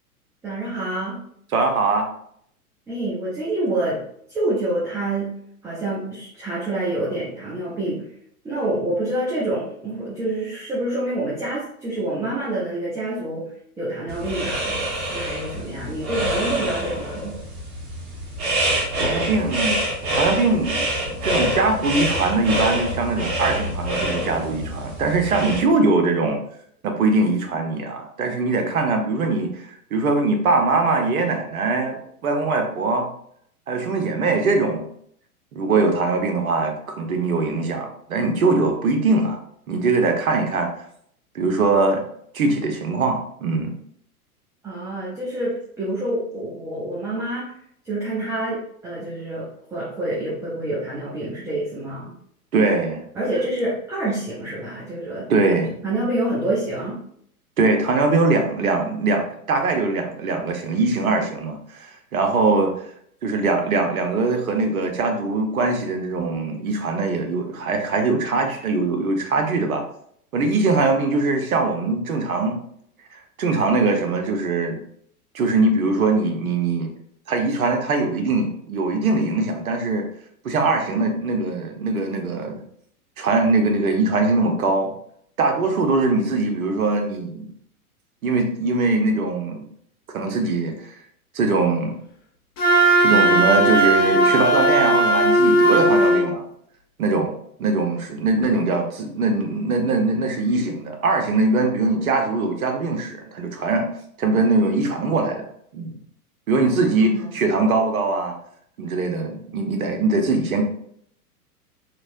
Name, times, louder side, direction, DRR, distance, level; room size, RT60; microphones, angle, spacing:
voice 1, 0.4-1.2 2.9-4.0 4.3-5.3 5.6-8.1 8.4-17.4 44.6-52.1 53.1-55.3 55.8-57.0 106.6-107.4, right 1 dB, 5° right, -8 dB, 0.5 m, -27 dB
voice 2, 1.5-2.1 19.0-19.8 20.1-20.8 21.2-26.4 26.8-33.1 33.7-34.9 35.5-39.4 39.7-40.7 41.3-42.0 42.3-43.7 52.5-53.0 55.3-55.7 57.6-62.7 63.2-69.8 70.3-72.6 73.4-74.8 75.3-76.9 77.3-80.0 80.4-82.6 83.2-84.9 85.4-87.5 88.2-89.7 90.1-90.9 91.3-92.0 93.0-96.5 97.0-97.3 97.6-103.9 104.2-105.5 105.7-105.9 106.5-108.4 108.8-110.6, right 3 dB, 65° right, 5 dB, 0.9 m, -21 dB
sound 1, 14.1-25.6, right 1 dB, 45° right, 1.2 m, -26 dB
Wind instrument woodwind instrument, 92.6-96.3, right 1 dB, 35° left, 1.2 m, -17 dB
3.2 x 2.8 x 2.5 m, 0.66 s
figure-of-eight pair, 100°, 45 cm